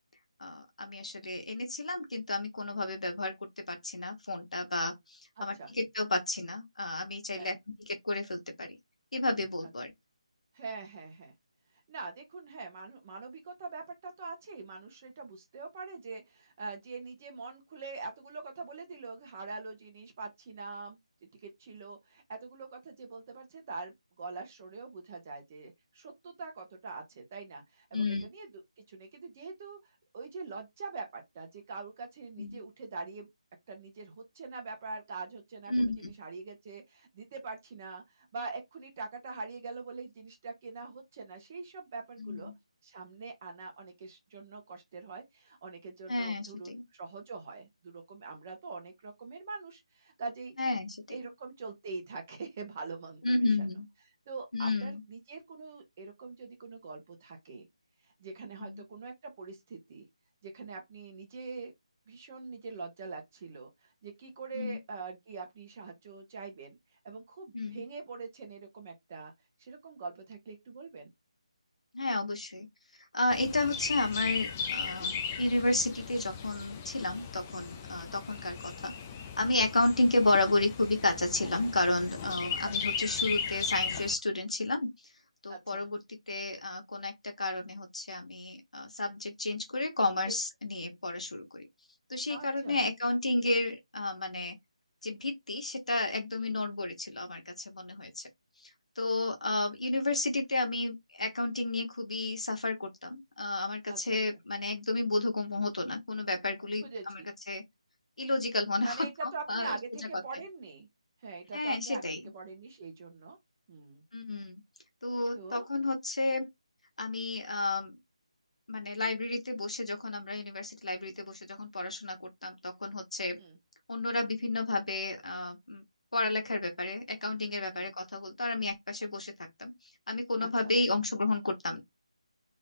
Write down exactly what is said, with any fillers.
আ আমি আসলে এনেছিলাম কিন্তু আমি কোনভাবে ব্যবহার করতে পারছি না ফোনটা বা আমার আচ্ছা। টিকেটটাও পাচ্ছি না। আ আমি চাইলে হ্যাঁ। এখন টিকেট করে ফেলতে পারি। এভাবে বলব আচ্ছা। আরকি। হ্যাঁ, হ্যাঁ, হ্যাঁ। না দেখুন হ্যাঁ, মান মানবিকতা ব্যাপারটা তো আছেই। মানুষ এটা বুঝতেও পারে যে, আ যে নিজে মন খুলে এতগুলো কথা বলে দিল, হারালো জিনিস পাচ্ছি না, টিকেট ছিল। এতগুলো কথা যে বলতে পারছে তার গলার স্বরেও বোঝা যায় যে সত্যতা কতটা আছে, তাই না? এবং হুম, এটা নিয়ে দু কিছু নেই। কিন্তু যেহেতু ওই যে লজ্জা ব্যাপারটা যে কারোর কাছে হুম, নিজে উঠে দাঁড়িয়ে একটা নিজের হচ্ছে না ব্যাপার, কাজ হচ্ছে না, হুম, কোনো হুম, জিনিস হারিয়ে গেছে, দিতে পারছি না। বা এক্ষুনি টাকাটা হারিয়ে গেল বলে জিনিসটা কেনা হচ্ছে না। সেইসব ব্যাপারগুলো হুম। সামনে আনা অনেকের স জন্য কষ্টের হয়। অনেকের জন্য হ্যাঁ, ধরুন সেটাই। সহজও হয়। দুরকম আমরা তো অনেক রকমের মানুষ। কাজেই হ্যাঁ, সেটাই। এইরকম চলতেই থাকে ভালো-মন্দ হুম, হুম, মেশানো। হুম, তো হুম, আপনার নিজের কোনো এরকম যদি কোনো গল্প থাকে, যেখানে হুম, হয়তো কোনো একটা পরিস্থিতি, যেখানে আপনি নিজে ভীষণ নিজের লজ্জা লাগছিল, যে কি করে হুম, আ আরকি আপনি সাহায্য চাইবেন এবং খুব হুম। ভেঙে পড়েছেন এরকম একটা, সেরকম গল্প থাকলে একটু বলবেন? হ্যাঁ, অবশ্যই। আ এটা হচ্ছে আমার আ ইউনিভার্সিটিতে যখন ছিলাম তখন আ তখনকার কথা। আমি অ্যাকাউন্টিং এ বরাবরই খুবই কাঁচা ছিলাম। কারণ আ আমি হচ্ছে শুরুতে সায়েন্সের স্টুডেন্ট ছিলাম। তো আচ্ছা, পরবর্তীতে আ কোনো একটা কারণে হচ্ছে আমি আ সাবজেক্ট চেঞ্জ করে কমার্স নিয়ে পড়া শুরু করি। তো সেই আচ্ছা, কারণে অ্যাকাউন্টিং এর আ মানে যে ভিত্তি সেটা একদমই নড়বড়ে ছিল আমার কাছে মনে হয়েছে। তো আ ইউনিভার্সিটিতে আমি অ্যাকাউন্টিং নিয়ে খুবই সাফার করতাম। আ আমার কাছে আচ্ছা, আচ্ছা। মানে একদমই বোধগম্য হতো না। কোন ব্যাপারগুলোই বুঝেছি। আমার কাছে ইলজিক্যাল মনে মানে হতো এটা তো আ আপনি আগে সোজা থেকে কথায়। পড়েননি। হ্যাঁ, এটা তো হ্যাঁ, আপনি আগে সেটাই। থেকে পড়েননি সেইজন্য। হুম। হুম, হুম। তো তো তখন হচ্ছে আমি আম মানে লাইব্রেরিতে বসে যখন আমরা ইউনিভার্সিটি লাইব্রেরিতে বসে যখন পড়াশোনা করতাম, তখন হচ্ছে হুম, অন্যরা বিভিন্নভাবে আ উম পড়ালেখার ব্যাপারে, অ্যাকাউন্টিং এর হুম। ব্যাপারে কথা বলত। আর আমি একপাশে বসে থাকতাম। আমি আচ্ছা, কোনভাবেই অংশগ্রহণ করতাম না।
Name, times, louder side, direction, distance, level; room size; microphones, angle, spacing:
voice 1, 0.4-3.3 3.7-5.0 5.4-8.8 9.1-9.9 27.9-28.3 32.4-32.6 35.7-36.1 42.2-42.5 46.1-46.8 50.6-51.3 53.2-53.9 54.5-55.0 58.6-58.8 64.5-64.8 67.5-67.8 71.9-72.7 73.1-78.9 79.4-84.9 85.4-91.6 92.1-94.6 95.0-98.3 99.0-107.2 107.5-107.6 108.2-109.8 111.5-112.2 114.1-114.6 115.0-116.5 117.0-118.0 118.7-123.4 123.9-125.8 126.1-129.7 130.1-131.8, left 2 dB, 85° left, 1.6 m, -32 dB
voice 2, 5.4-5.7 7.3-7.6 10.5-11.3 11.9-21.0 21.4-28.5 28.8-29.8 30.1-33.3 33.7-42.5 42.8-50.5 51.1-53.7 54.3-57.7 58.2-60.1 60.4-61.7 62.1-63.7 64.0-66.8 67.0-69.3 69.6-71.1 82.6-82.8 85.5-85.9 90.2-90.3 92.3-92.9 96.4-96.5 103.9-104.2 106.8-107.3 108.8-110.9 111.2-113.4 113.7-114.0 115.3-115.6 123.4-123.6 127.7-127.9 130.4-130.7, right 4 dB, 20° right, 1.1 m, -43 dB
Chirp tweet, 73.3-84.1, left 6 dB, 15° left, 0.3 m, -37 dB
3.8 x 2.7 x 3.6 m
figure-of-eight pair, 175°, 4 cm